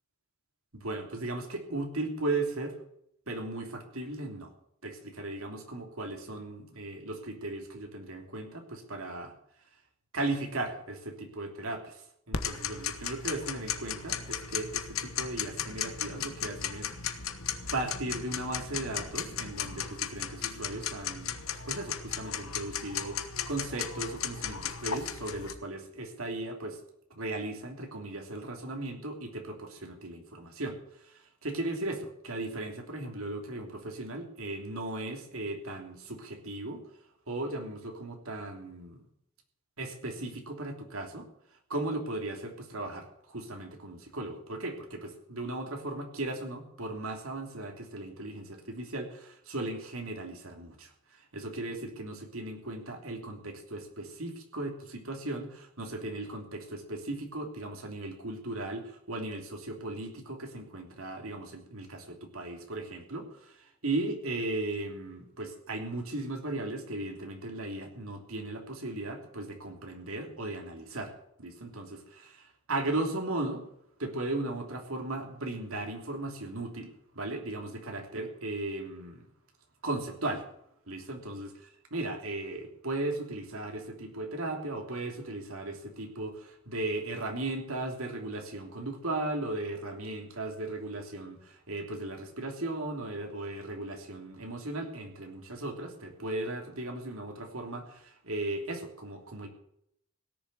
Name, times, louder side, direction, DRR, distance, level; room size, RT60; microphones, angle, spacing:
voice 1, 0.7-2.8 3.3-4.5 4.8-9.3 10.1-17.1 17.7-21.3 21.6-23.2 23.5-26.8 27.2-30.8 31.1-36.8 37.3-39.0 39.8-41.2 41.7-71.1 71.4-73.6 74.0-79.3 79.8-80.4 80.9-81.5 81.9-99.5, right 2 dB, 80° right, 3 dB, 3.2 m, -37 dB
Tick-tock, 12.3-25.5, left 8 dB, 75° left, 1.2 m, -36 dB
17.0 x 7.1 x 8.2 m, 0.73 s
head